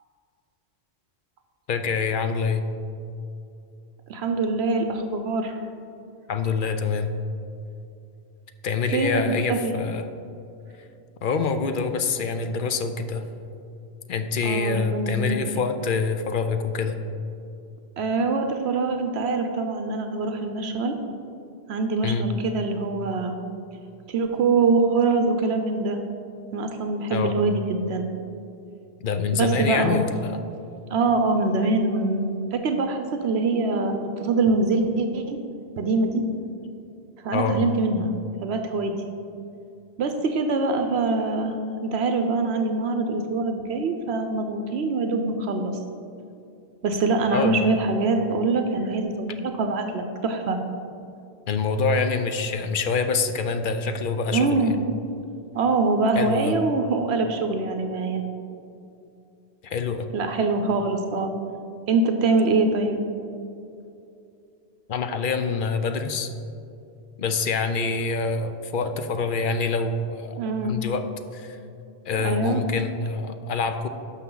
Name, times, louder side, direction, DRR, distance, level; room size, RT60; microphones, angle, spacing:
voice 1, 1.7-2.6 6.3-7.1 8.6-10.1 11.2-13.3 14.1-17.0 22.0-22.3 27.1-27.3 29.0-30.4 37.3-37.7 47.3-47.7 51.5-54.6 56.1-56.5 59.6-60.1 64.9-66.3 67.2-70.4 70.7-71.1 71.3-71.6 72.1-73.9, left 4 dB, 60° left, 8 dB, 0.7 m, -26 dB
voice 2, 4.1-5.6 8.9-9.2 9.5-9.7 14.4-15.4 18.0-20.9 21.7-23.4 24.1-26.0 26.5-28.1 29.3-30.0 30.9-35.4 35.8-36.2 37.2-38.1 38.4-38.9 40.0-41.6 41.8-45.7 46.8-50.6 54.3-54.8 55.5-58.2 60.1-61.3 61.9-63.0 70.4-70.8 72.2-72.6, right 3 dB, 75° right, 6 dB, 0.9 m, -24 dB
12.0 x 5.9 x 3.8 m, 2.6 s
omnidirectional pair, 1.1 m